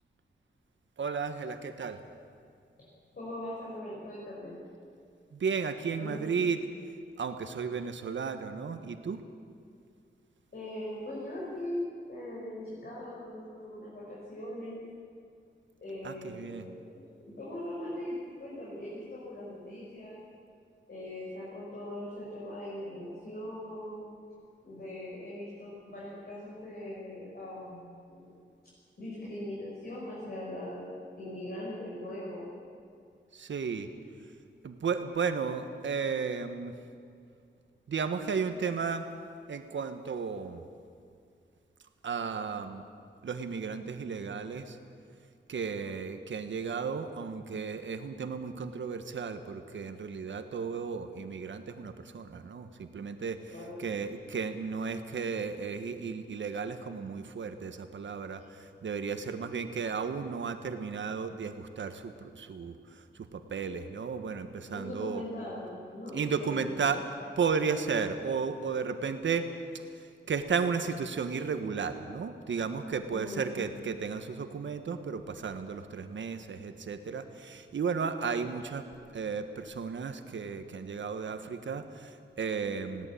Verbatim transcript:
Hola Ángela, ¿qué tal? ¿Cómo vas, Samuel? Cuéntame. Bien, aquí en Madrid, aunque soy venezolano, ¿no? ¿Y tú? Eh, pues yo aquí en Chicago, de vacaciones. Ah, qué bien. Eh, ¿Cómo va Madrid? Cuéntame. He visto por las noticias, eh, está con todo ese tema de inflación, de, he visto varios casos de am, discriminación hacia los inmigrantes nuevos. Sí. Bu- bueno, em, digamos que hay un tema en cuanto a los inmigrantes ilegales que, que han llegado, aunque es un tema muy controversial, porque en realidad todo inmigrante es una persona, ¿no? Simplemente Claro. que, que no es que es i- ilegal, es como muy fuerte esa palabra. Debería ser más bien que aún no ha terminado de ajustar su, su- sus papeles, ¿no? Bueno, empezando Indocumentado, ¿no? indocumentada, podría ser, o, o de repente que está en una situación irregular, ¿no? Digamos que puede ser Ujú. que, que tengan sus documentos, pero pasaron de los tres meses, etcétera. Y bueno, hay muchas eh, personas que, que han llegado de África, eh,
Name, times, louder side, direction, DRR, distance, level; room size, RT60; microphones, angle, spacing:
voice 1, 1.0-2.0 5.3-6.6 7.2-9.2 16.0-16.7 33.3-33.9 34.6-36.7 37.9-39.1 39.5-40.6 42.0-42.8 43.2-44.8 45.5-53.5 53.8-65.2 66.1-67.0 67.4-69.5 69.9-78.8 79.1-83.1, right 5 dB, 80° right, 8 dB, 1.5 m, -34 dB
voice 2, 3.1-4.6 6.0-6.2 10.5-14.8 15.8-18.1 18.4-20.2 20.9-24.1 24.6-28.3 29.0-30.9 31.1-32.5 53.5-53.8 64.7-66.8 73.1-73.5, left 1 dB, 55° left, -6 dB, 5.7 m, -40 dB
20.5 x 17.5 x 8.6 m, 2.4 s
wide cardioid pair, 130°, 19 cm